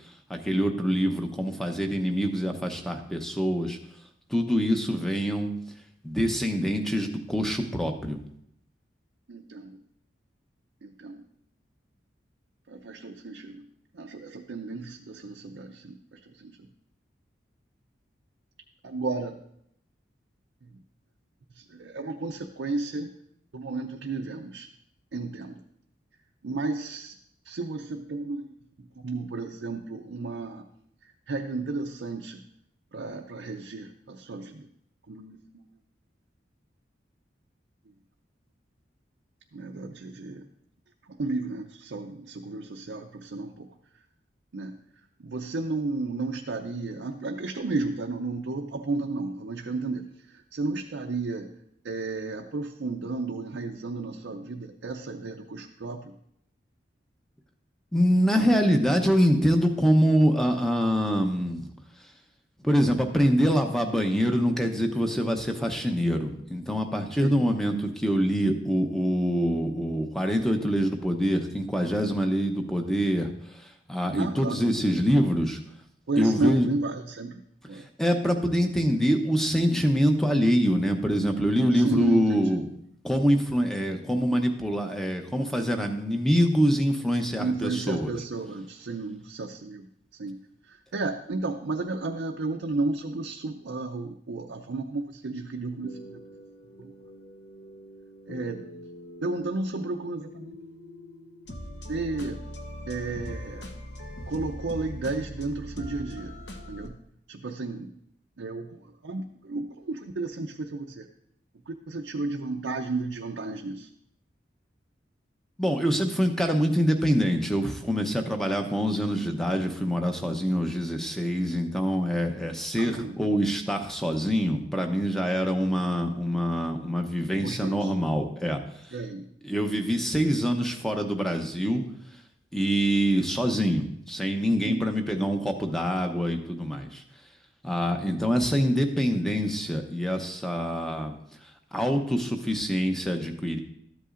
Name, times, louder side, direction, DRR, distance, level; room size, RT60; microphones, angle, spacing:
voice 1, 0.3-3.8 4.3-5.5 6.0-8.2 57.9-61.7 62.6-75.6 76.2-76.7 78.0-82.7 83.0-88.1 115.6-128.9 129.4-131.8 132.5-137.0 137.6-141.1 141.7-143.6, equal, ahead, 4 dB, 0.7 m, -25 dB
voice 2, 9.3-9.8 10.8-11.2 12.7-13.7 13.9-16.7 18.8-19.4 20.6-20.8 21.5-23.1 23.5-24.7 25.1-25.6 26.4-27.2 27.4-30.7 31.0-32.4 32.9-34.7 35.1-35.6 39.5-40.5 41.0-43.7 44.5-44.8 45.2-51.5 51.8-56.1 67.2-67.5 74.1-74.7 76.1-77.4 77.7-77.9 81.7-82.5 87.4-89.9 90.2-90.4 90.6-96.2 96.8-96.9 98.3-98.6 99.2-100.5 101.9-102.4 102.9-103.7 104.3-106.4 106.7-107.0 107.3-107.9 108.4-111.1 111.7-113.9 122.8-123.1 127.4-127.9 128.9-129.2 134.6-134.9, right 3 dB, 80° right, 2 dB, 0.5 m, -33 dB
sound 1, 95.6-106.9, equal, 65° left, 1.0 m, -42 dB
13.0 x 8.2 x 2.5 m, 0.71 s
head